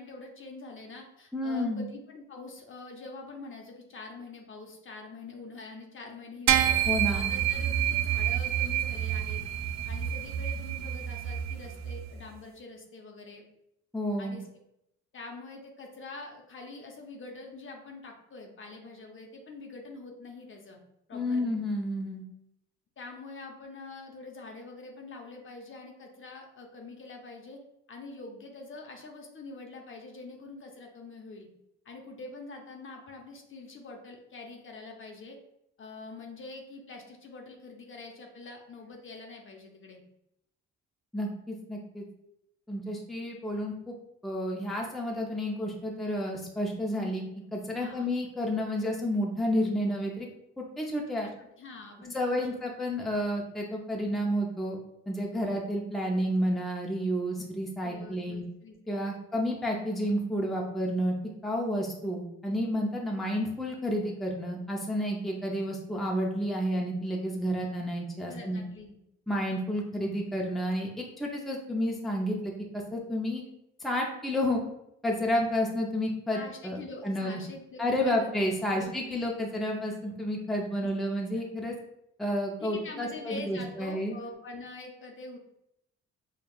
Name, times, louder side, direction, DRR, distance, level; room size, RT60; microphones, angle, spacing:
voice 1, 0.0-9.4 9.8-13.4 14.2-14.4 15.1-20.8 21.1-21.6 23.0-27.6 27.9-31.5 31.8-35.4 35.8-40.0 47.8-48.1 51.1-52.5 57.8-58.7 59.0-59.2 68.3-68.9 76.3-78.3 78.8-79.3 80.8-80.9 81.2-81.4 82.6-85.4, left 3 dB, 45° left, 2 dB, 0.7 m, -45 dB
voice 2, 1.3-1.9 6.9-7.3 13.9-14.4 21.1-22.3 41.1-42.0 42.7-44.0 44.2-47.2 47.5-50.3 50.6-51.3 52.1-54.8 55.1-58.4 58.9-61.2 61.4-68.6 69.3-73.4 73.8-74.6 75.0-76.8 77.0-77.4 77.8-81.8 82.2-84.1, equal, ahead, -1 dB, 0.5 m, -30 dB
Scary sound, 6.5-12.1, right 10 dB, 65° right, 0.4 m, -28 dB
5.3 x 2.3 x 2.3 m, 0.81 s
cardioid pair, 90°, 30 cm